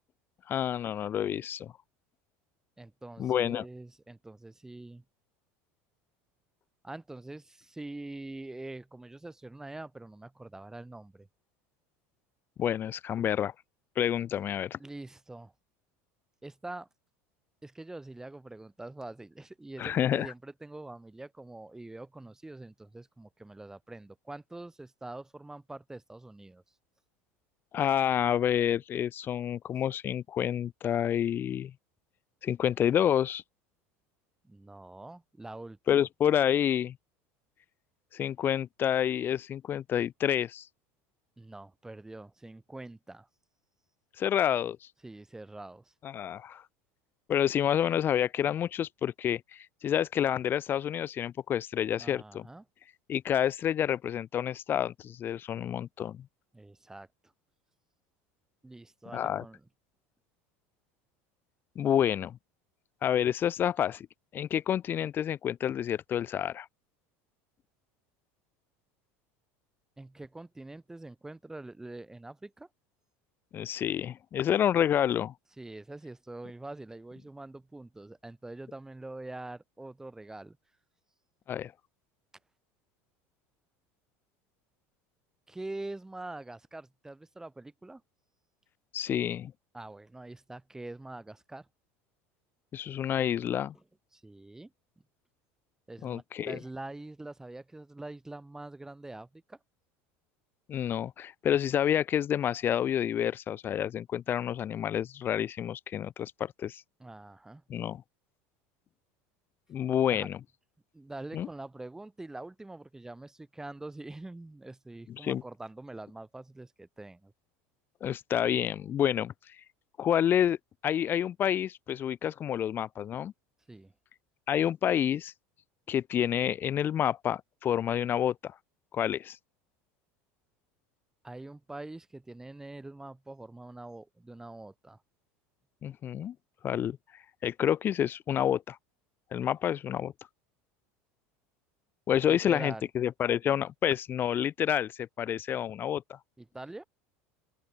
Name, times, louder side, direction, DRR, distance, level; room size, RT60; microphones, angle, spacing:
voice 1, 0.5-1.7 3.2-3.7 12.6-13.5 14.0-14.8 19.8-20.3 27.7-31.7 32.4-33.4 35.9-37.0 38.1-40.7 44.2-44.8 46.0-46.6 47.3-52.4 53.1-56.3 59.1-59.4 61.8-62.4 63.0-64.1 64.3-66.7 73.5-75.3 81.5-81.7 88.9-89.5 92.7-93.7 96.0-96.6 100.7-106.8 107.7-108.0 109.7-110.4 111.3-111.5 115.2-115.4 118.0-119.3 120.0-120.6 120.8-123.3 124.5-125.3 125.9-128.5 128.9-129.4 135.8-136.3 136.6-137.0 137.4-138.8 139.3-140.1 142.1-146.2, left 10 dB, 30° left, 0.3 m, -29 dB
voice 2, 2.8-5.0 6.8-11.3 14.8-15.5 16.4-16.9 17.6-26.6 34.4-35.8 41.4-43.3 45.0-45.9 52.0-52.6 56.5-57.1 58.6-59.6 70.0-72.7 75.6-80.6 85.5-88.0 89.7-91.7 94.1-94.7 95.9-99.6 107.0-107.6 110.1-110.3 110.9-117.3 123.7-123.9 131.2-135.0 142.3-142.9 146.4-146.8, right 2 dB, 10° right, 2.2 m, -44 dB
open air
supercardioid pair, 120°, 7 cm